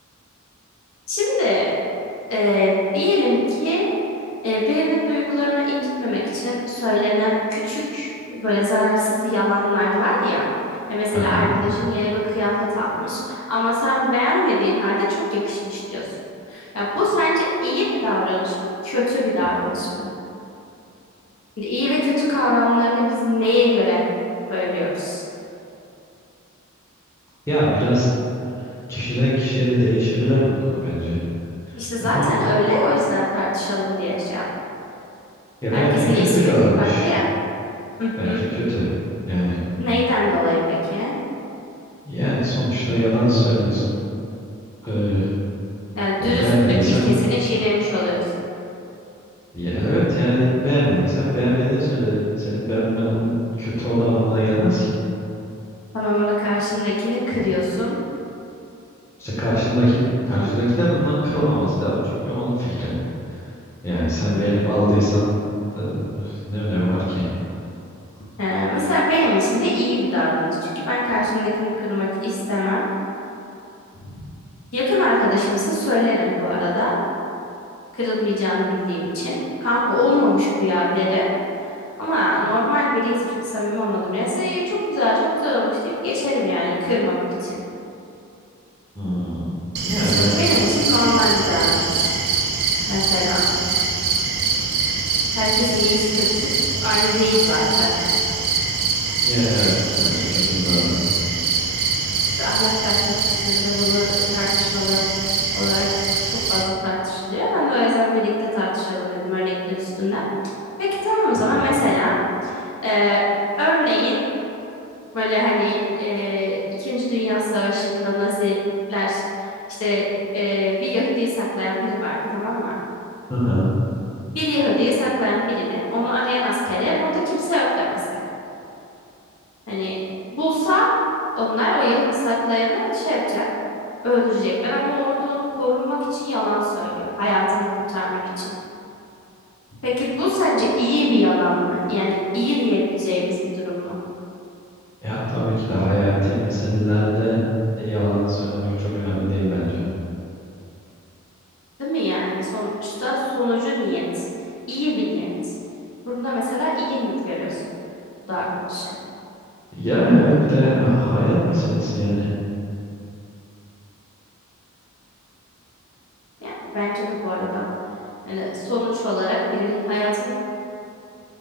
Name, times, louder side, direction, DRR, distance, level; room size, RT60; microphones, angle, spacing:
voice 1, 1.1-1.7 2.3-3.9 4.4-10.4 10.9-16.2 16.5-20.1 21.6-24.1 24.5-25.2 31.8-34.4 35.7-36.5 36.8-37.3 38.0-38.4 39.8-41.1 45.9-48.3 55.9-58.0 59.9-60.0 64.3-64.7 68.4-72.8 73.9-74.2 74.7-77.0 77.9-81.3 82.0-87.6 90.0-92.2 92.9-93.5 95.3-97.9 102.2-103.1 103.4-105.0 105.5-105.9 106.3-110.2 110.8-113.2 113.6-114.2 115.1-118.6 118.9-120.0 120.3-122.8 124.3-128.2 129.7-130.0 130.3-131.0 131.4-133.5 134.0-138.5 139.8-144.0 151.8-154.2 154.7-155.3 156.1-157.7 158.3-158.9 166.4-167.7 168.3-170.3, left 1 dB, 80° left, -7 dB, 0.8 m, -22 dB
voice 2, 11.1-11.5 27.5-28.1 28.6-31.2 31.7-32.3 35.6-37.0 38.2-38.9 39.2-39.6 42.0-44.0 44.8-45.3 46.2-47.2 49.5-54.9 59.2-62.9 63.8-65.3 65.7-67.3 88.9-90.4 99.2-100.9 111.6-111.7 123.3-123.7 145.0-147.4 147.8-149.8 159.8-162.3, equal, 15° left, -9 dB, 0.7 m, -21 dB
sound 1, 89.8-106.6, right 5 dB, 50° right, 0.3 m, -22 dB
3.7 x 2.1 x 3.4 m, 2.8 s
head